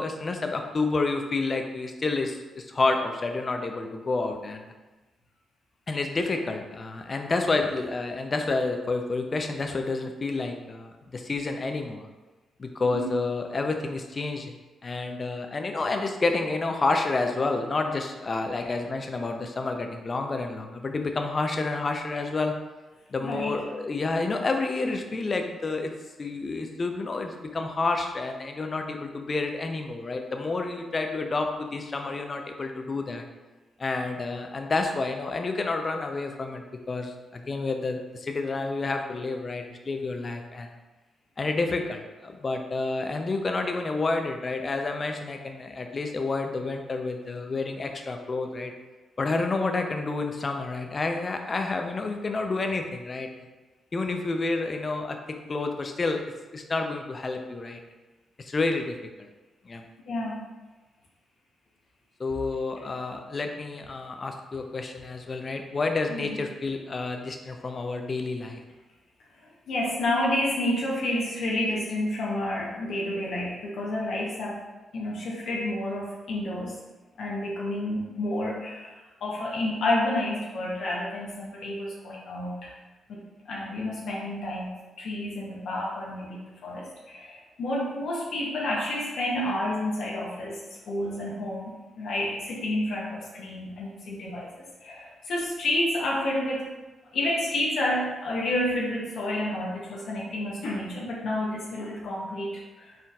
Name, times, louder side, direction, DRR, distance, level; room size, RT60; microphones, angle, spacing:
voice 1, 0.0-4.7 5.9-12.1 12.6-14.5 14.8-22.5 23.1-25.9 26.2-33.2 33.8-40.7 41.4-48.7 49.2-53.5 53.9-55.2 55.5-56.2 56.5-57.8 58.4-59.3 59.6-59.8 62.2-68.6, left 3 dB, 45° left, 4 dB, 0.5 m, -29 dB
voice 2, 23.2-23.6 60.1-60.4 66.1-66.4 69.4-74.6 74.9-76.8 77.2-82.7 83.1-90.6 90.9-96.7 97.1-103.0, left 1 dB, 70° left, -4 dB, 0.8 m, -30 dB
4.3 x 3.8 x 2.4 m, 1.2 s
supercardioid pair, 55°, 0 cm